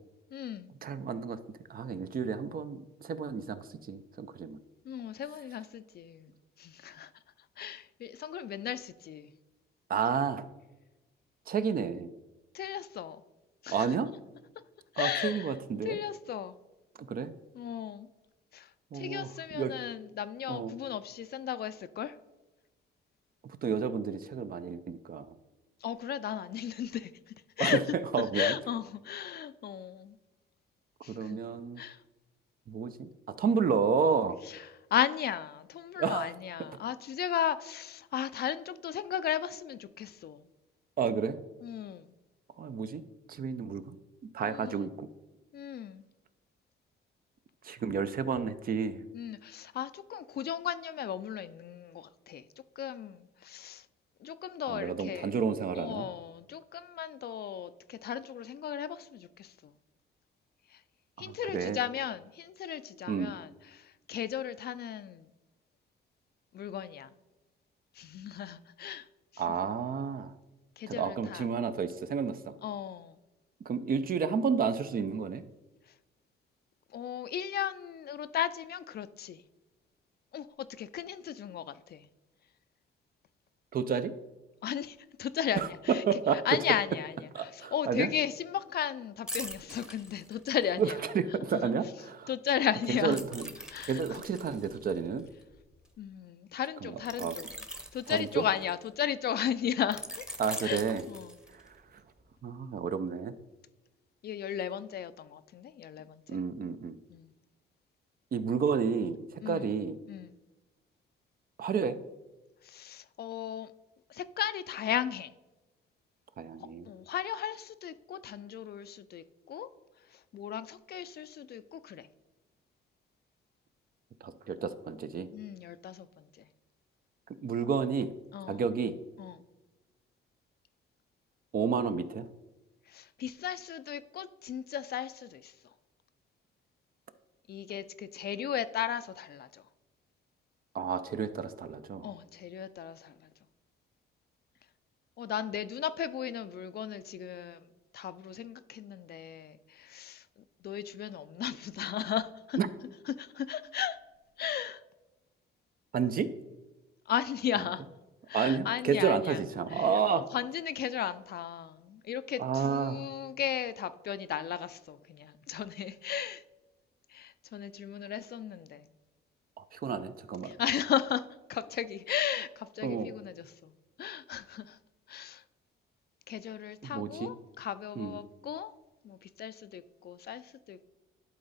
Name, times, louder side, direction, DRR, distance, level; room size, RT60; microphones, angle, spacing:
voice 1, 0.3-0.7 4.9-6.3 6.6-7.1 7.6-9.3 12.5-13.2 13.6-14.0 14.9-15.5 15.8-16.6 17.5-18.1 18.5-22.2 25.8-30.2 31.0-31.4 31.8-32.0 34.5-40.4 41.6-42.1 44.4-44.8 45.5-46.0 49.1-52.5 52.8-53.9 54.2-55.3 55.7-59.7 60.7-60.8 61.2-65.3 66.5-67.1 67.9-69.1 69.3-69.4 70.8-71.5 72.6-73.2 76.9-79.4 80.3-80.5 80.8-82.1 84.6-86.0 86.3-91.0 91.5-91.7 92.3-93.2 93.7-94.2 96.0-97.5 97.9-100.2 100.6-100.8 101.1-101.4 104.2-106.4 107.1-107.3 109.4-109.7 110.1-110.3 112.6-113.7 114.1-115.3 116.9-119.7 120.1-122.1 125.3-126.5 128.3-128.6 129.2-129.4 132.9-135.5 137.5-139.6 142.0-143.3 145.2-147.6 147.9-150.3 150.6-152.6 153.1-154.0 154.4-154.8 157.1-157.8 158.3-159.4 159.7-166.4 167.1-168.9 170.4-173.7 174.0-174.8 175.1-175.4 176.3-178.7 179.0-180.8, left 10 dB, 55° left, 14 dB, 0.4 m, -35 dB
voice 2, 0.8-1.4 1.7-4.6 9.9-10.5 11.5-12.1 13.7-14.1 15.0-16.0 17.0-17.3 18.9-19.3 19.5-19.7 20.5-20.8 23.6-25.3 27.6-27.8 28.1-28.5 31.1-31.8 32.7-34.4 36.0-36.3 41.0-41.4 42.6-43.0 43.3-44.0 44.3-45.1 47.6-49.0 54.7-56.1 61.2-61.8 63.1-63.3 69.4-70.3 70.9-72.5 73.7-75.4 83.7-84.1 85.6-86.4 87.3-88.1 90.8-92.3 92.9-93.4 93.9-95.2 96.8-97.3 98.1-98.4 100.4-101.0 101.5-101.7 102.4-103.3 106.3-107.0 108.3-110.0 111.6-112.0 116.4-116.9 124.2-125.3 127.4-128.1 128.5-129.0 131.5-132.3 140.7-142.1 152.6-152.7 155.9-156.3 158.3-160.3 162.4-163.0 169.6-170.5 172.8-173.1 176.8-177.3 178.0-178.2, right 6 dB, 45° right, 12 dB, 0.6 m, -31 dB
sound 1, 89.3-90.8 93.1-95.9 97.1-98.9 99.9-101.8 102.2-102.4, equal, 5° right, 0.9 m, -43 dB
11.0 x 3.9 x 4.1 m, 1.1 s
cardioid pair, 90°, 20 cm